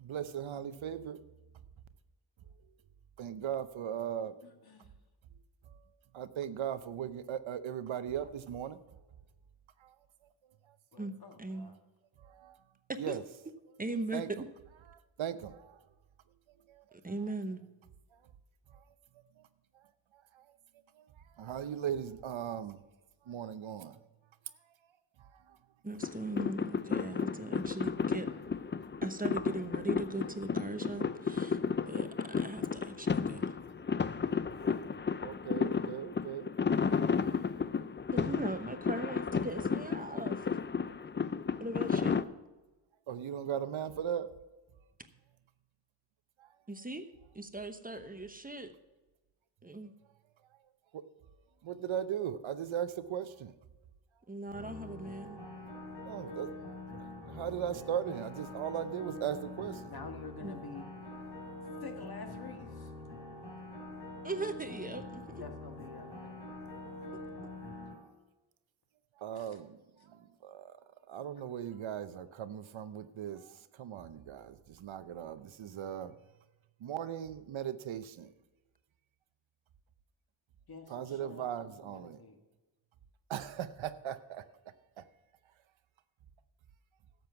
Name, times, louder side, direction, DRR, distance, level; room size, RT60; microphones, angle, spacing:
voice 1, 0.0-1.2 3.2-4.3 6.1-8.8 12.3-12.6 13.0-13.2 14.1-14.3 15.2-15.7 21.4-22.8 23.3-23.9 35.2-36.5 43.1-44.3 50.9-51.0 51.6-53.5 56.1-56.5 57.3-59.8 69.2-69.8 70.4-70.7 71.1-73.4 73.8-76.1 76.8-78.3 80.9-82.2 83.3-84.4 85.0-85.1, right 9 dB, 75° right, 12 dB, 0.8 m, -38 dB
voice 2, 4.4-4.9 10.9-11.8 36.8-37.0 59.8-60.9 61.8-62.9 65.3-66.5 69.3-69.6 80.7-82.4, left 4 dB, 50° left, 5 dB, 1.7 m, -49 dB
voice 3, 11.0-11.7 12.9-13.2 13.8-14.5 17.0-17.6 25.8-28.3 29.0-31.6 31.9-33.6 38.1-40.4 41.6-42.2 46.7-47.1 47.3-48.7 49.6-49.9 54.3-55.4 60.4-60.6 64.2-65.4, right 2 dB, 20° right, 8 dB, 0.9 m, -39 dB
sound 1, 26.0-42.2, left 6 dB, 25° left, 0.4 m, -33 dB
sound 2, 54.5-67.9, left 2 dB, 65° left, 4.4 m, -45 dB
12.0 x 7.8 x 5.8 m, 1.1 s
cardioid pair, 75°, 47 cm